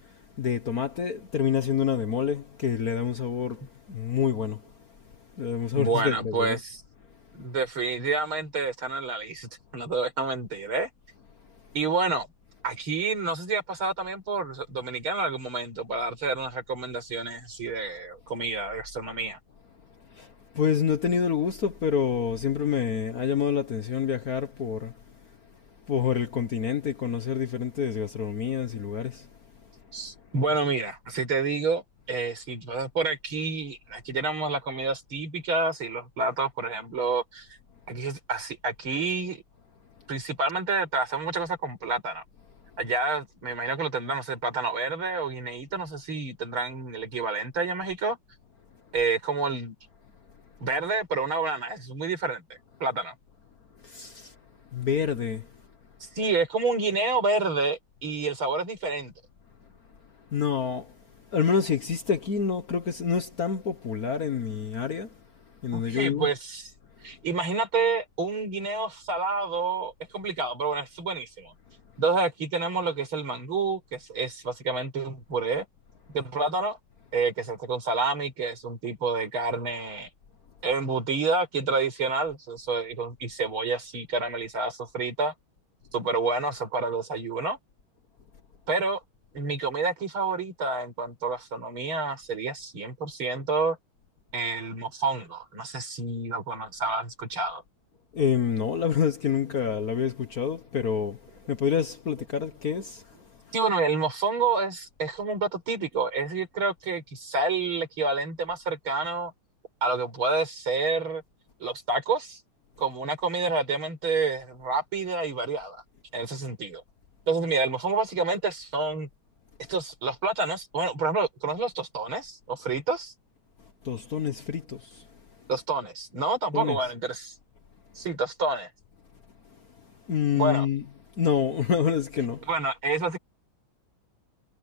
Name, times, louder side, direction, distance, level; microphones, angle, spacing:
voice 1, 0.4-4.6 5.4-6.6 20.1-24.9 25.9-29.3 53.8-54.3 54.7-55.5 60.3-60.9 61.3-65.1 65.6-66.3 98.1-101.2 101.5-103.0 123.8-125.0 126.5-126.8 130.1-130.8 131.2-132.5, left 7 dB, 50° left, 1.5 m, -27 dB
voice 2, 5.7-6.8 7.3-10.9 11.7-12.3 12.6-19.4 29.9-37.5 37.9-39.4 40.1-42.2 42.8-48.2 48.9-49.7 50.6-52.4 52.8-53.2 56.0-59.1 65.7-66.7 67.0-71.5 72.0-75.6 76.1-76.8 77.1-80.1 80.6-85.3 85.9-87.6 88.7-89.0 89.3-93.8 94.3-97.6 103.5-109.3 109.8-111.2 111.6-112.4 112.8-115.8 116.1-116.8 117.3-119.1 119.7-123.1 125.5-127.3 128.0-128.7 130.3-130.7 132.5-133.2, right 3 dB, 80° right, 6.3 m, -28 dB
omnidirectional pair, 2.3 m